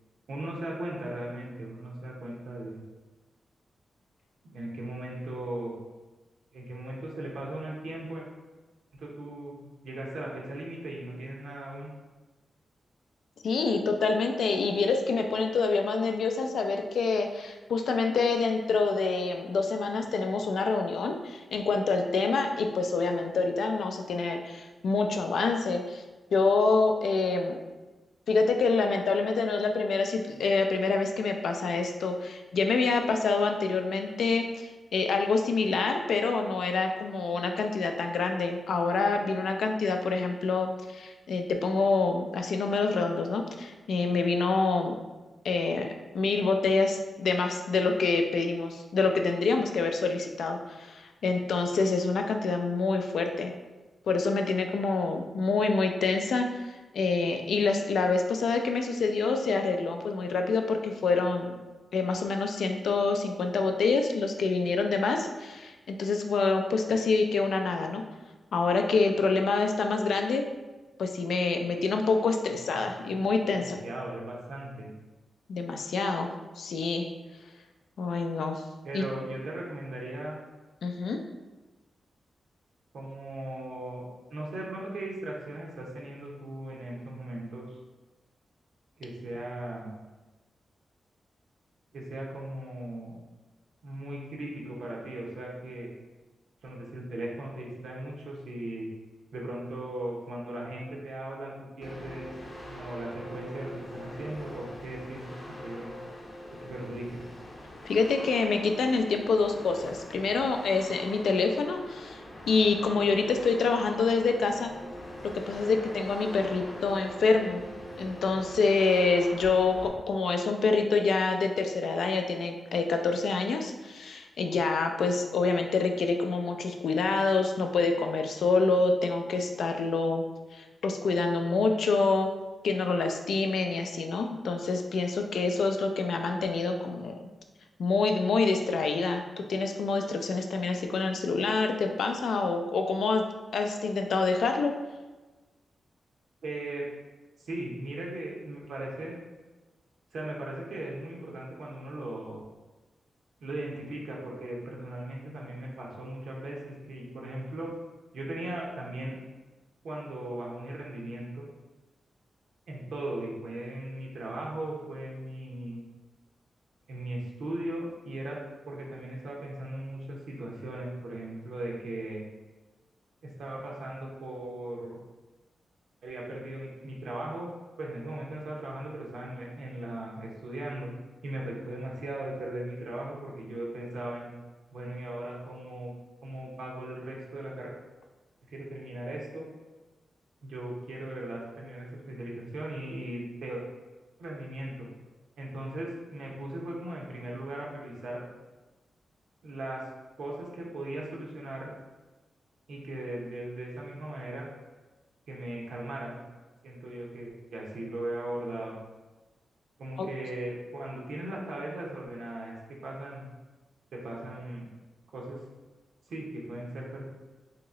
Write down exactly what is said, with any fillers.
Uno no se da cuenta realmente, uno no se da cuenta de en qué momento, en qué momento se le pasa a uno el tiempo, entonces tú llegaste a la fecha límite y no tienes nada aún. Sí, totalmente. Y vieres que me pone todavía más nerviosa saber que justamente dentro de dos semanas tenemos una reunión en cuanto al tema y pues obviamente ahorita no se tiene mucho avance. Yo, eh, fíjate que lamentablemente no es la primera, sit- eh, primera vez que me pasa esto. Ya me había pasado anteriormente eh, algo similar, pero no era como una cantidad tan grande. Ahora viene una cantidad, por ejemplo eh, te pongo así números redondos, ¿no? Eh, me vino eh, mil botellas de más de lo que pedimos, de lo que tendríamos que haber solicitado. Entonces es una cantidad muy fuerte. Por eso me tiene como muy, muy tensa. Eh, y las- la vez pasada que me sucedió se arregló pues muy rápido porque fueron eh, más o menos ciento cincuenta botellas los que vinieron de más. Entonces fue pues casi que una nada, ¿no? Ahora que el problema está más grande, pues sí me, me tiene un poco estresada y muy tensa. Demasiado, es bastante. Demasiado, sí. Ay, no. Pero yo Y, te recomendaría ujú. como, no sé de pronto qué distracciones estás teniendo tú en estos momentos, que sea, que sea como muy crítico para ti, o sea que, bueno, si el teléfono te distrae mucho, si de pronto cuando la gente te habla tú pierdes como la secuencia de lo que estás haciendo, o qué sientes que te, que te perjudica. Fíjate que me quitan el tiempo dos cosas. Primero es eh, mi teléfono y como yo ahorita estoy trabajando desde casa, lo que pasa es de que tengo a mi perrito enfermo. Entonces yo, co- como es un perrito ya de tercera edad, ya tiene eh, catorce años, eh, ya pues obviamente requiere como muchos cuidados, no puede comer solo, tengo que estarlo pues cuidando mucho, que no lo lastimen y así, ¿no? Entonces pienso que eso es lo que me ha mantenido como muy, muy distraída. ¿Tú tienes como distracciones también así con el celular? ¿Te pasa? ¿O, o cómo has, has intentado dejarlo? Eh, sí, mira que me parece, o sea, me parece que es muy importante cuando uno lo, lo identifica, porque personalmente también me pasó muchas veces que, por ejemplo, yo tenía también cuando bajó mi rendimiento en todo, y fue en mi trabajo, fue en mi, en mi estudio, y era porque también estaba pensando en muchas situaciones, por ejemplo, de que estaba pasando por, había perdido mi, mi trabajo, pues en ese momento no estaba trabajando, pero estaba en, en la, estudiando, y me afectó demasiado el perder mi trabajo porque yo pensaba en, bueno, ¿y ahora cómo, cómo pago el resto de la carrera? Quiero terminar esto, yo quiero de verdad terminar esta especialización y, y de rendimiento. Entonces me puse fue como en primer lugar a priorizar las cosas que podía solucionar y que de, de- de esa misma manera que me calmaran. Siento yo que, que así lo he abordado. Como Ok. que cuando tienes la cabeza desordenada es que pasan, te pasan cosas, sí, que pueden ser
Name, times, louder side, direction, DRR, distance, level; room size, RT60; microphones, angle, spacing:
voice 1, 0.3-2.8 4.5-5.7 6.5-8.2 8.9-11.9 72.5-73.1 73.5-74.9 78.8-80.4 82.9-87.8 89.0-89.9 91.9-93.2 93.8-95.9 96.6-98.9 99.3-102.3 102.6-106.0 106.6-107.2 146.4-146.8 147.4-149.2 150.1-152.4 153.4-157.7 158.1-159.2 159.8-161.5 162.7-165.8 166.9-168.4 168.7-172.2 173.2-175.0 176.0-177.5 177.8-180.9 181.2-184.3 184.7-185.9 186.2-187.7 188.5-189.5 190.4-193.6 194.2-194.9 195.4-198.2 199.4-199.8 200.2-201.7 202.7-204.5 205.3-206.2 206.6-208.8 209.8-212.5 212.8-213.3 213.9-214.7 215.1-215.4 216.1-217.0, right 1 dB, 85° right, -2 dB, 0.8 m, -38 dB
voice 2, 13.4-26.0 26.3-27.6 28.3-44.9 45.4-45.9 46.1-53.5 54.1-61.5 61.9-68.0 68.5-70.4 71.0-73.8 75.5-76.3 76.6-77.1 78.0-78.6 78.9-79.0 80.8-81.2 107.8-112.2 112.5-114.7 115.2-117.6 118.0-130.2 130.5-132.3 132.6-137.3 137.8-139.2 139.5-143.3 143.5-144.7 210.0-210.1, left 4 dB, 85° left, 5 dB, 0.3 m, -27 dB
sound 1, 101.8-119.9, left 1 dB, 40° left, 0.7 m, -43 dB
3.1 x 2.9 x 3.6 m, 1.2 s
wide cardioid pair, 130°, 0 cm